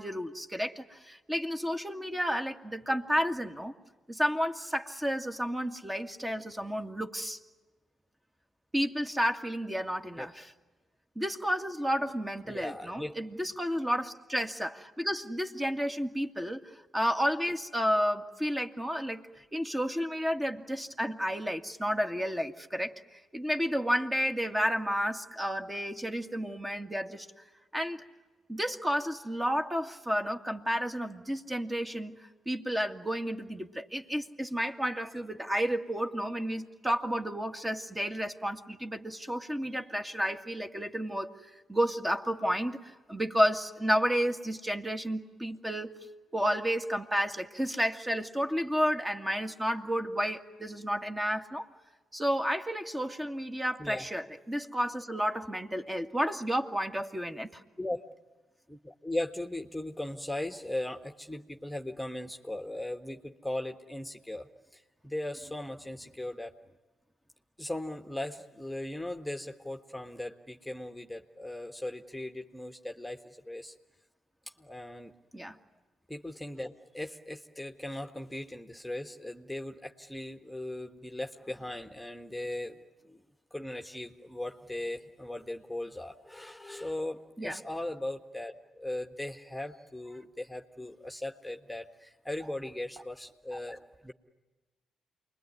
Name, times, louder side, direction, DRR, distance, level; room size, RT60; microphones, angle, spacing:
voice 1, 0.0-3.7 4.1-7.4 8.7-10.3 11.2-27.3 27.7-28.0 28.5-32.2 32.5-41.3 41.7-45.9 46.3-51.7 52.1-57.6 75.3-75.5 87.4-87.6, equal, 15° right, 5 dB, 2.1 m, -31 dB
voice 2, 12.5-13.2 53.8-54.1 57.8-58.0 58.7-66.5 67.6-73.7 74.6-75.1 76.1-83.2 83.5-94.1, left 1 dB, 5° left, 4 dB, 1.6 m, -38 dB
28.5 x 22.0 x 9.6 m, 1.2 s
hypercardioid pair, 45°, 0 cm